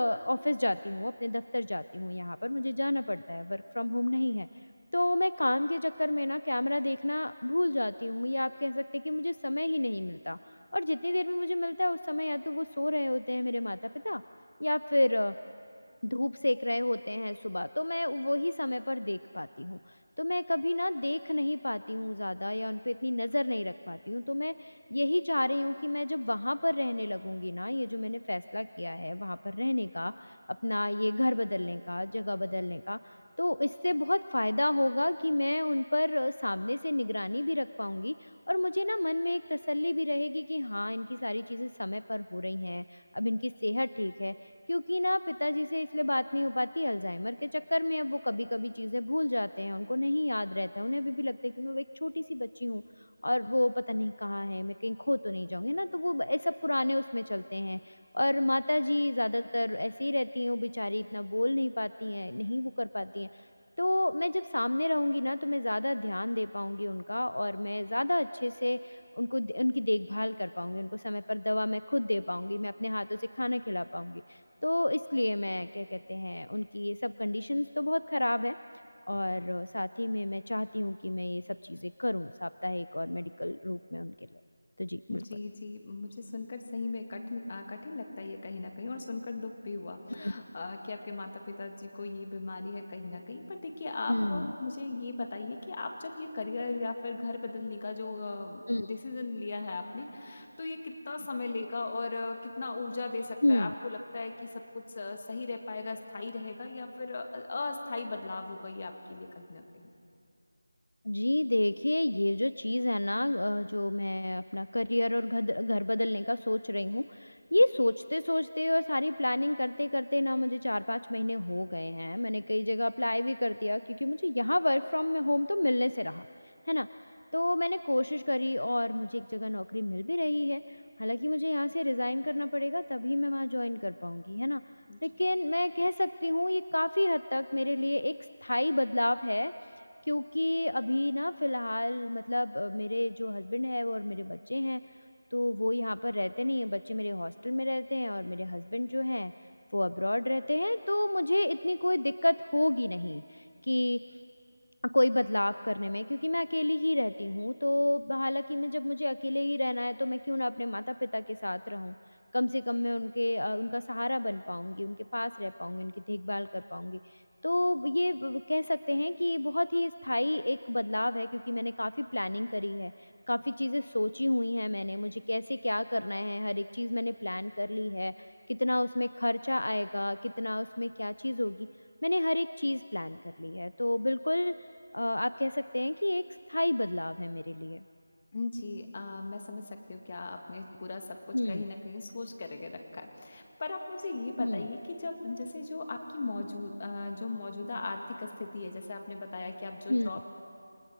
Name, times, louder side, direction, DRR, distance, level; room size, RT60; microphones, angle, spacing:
voice 1, 0.0-4.5 4.9-14.2 14.6-15.4 16.0-63.5 63.8-78.6 79.1-84.1 84.8-85.2 90.1-90.3 94.1-94.5 98.7-98.9 103.4-103.7 111.0-126.9 127.3-134.6 135.0-138.2 138.4-139.5 140.1-144.8 145.3-149.3 149.7-154.0 154.8-161.9 162.3-181.7 182.0-184.6 184.9-187.8 191.3-191.6 194.4-194.7 199.9-200.1, left 1 dB, 90° left, 14 dB, 0.5 m, -30 dB
voice 2, 85.1-109.6 134.9-135.0 188.3-200.3, left 3 dB, 35° left, 5 dB, 1.9 m, -38 dB
28.5 x 18.5 x 6.3 m, 2.5 s
figure-of-eight pair, 170°, 0 cm